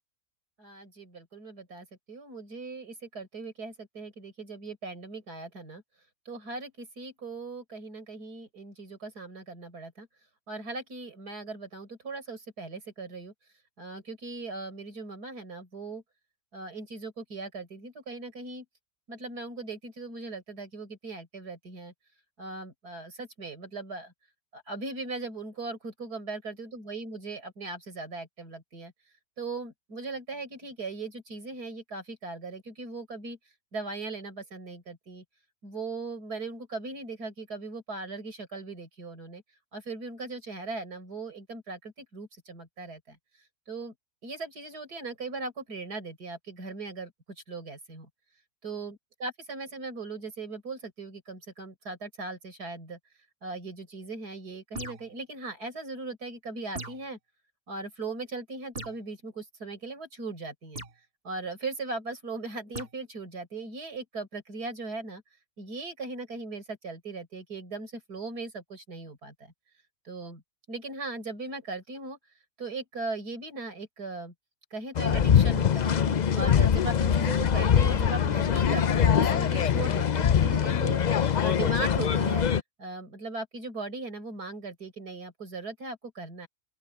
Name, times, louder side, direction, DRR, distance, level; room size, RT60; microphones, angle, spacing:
voice 1, 0.6-5.8 6.3-10.1 10.5-13.3 13.8-16.0 16.5-18.7 19.1-21.9 22.4-24.1 24.5-28.9 29.4-33.4 33.7-35.2 35.6-39.4 39.7-43.2 43.7-43.9 44.2-47.1 47.5-48.1 48.6-53.0 53.4-57.2 57.7-60.8 61.2-65.2 65.6-69.5 70.1-70.4 70.7-72.2 72.6-74.3 74.7-76.0 76.3-81.1 81.4-82.5 82.8-86.5, right 3 dB, 85° right, 5.5 m, -38 dB
sound 1, 54.7-55.2 56.7-57.1 58.8-59.1 60.8-61.0 62.7-63.0, right 1 dB, 35° right, 5.7 m, -39 dB
sound 2, 74.9-82.6, left 8 dB, 70° left, 0.4 m, -23 dB
open air
omnidirectional pair, 1.6 m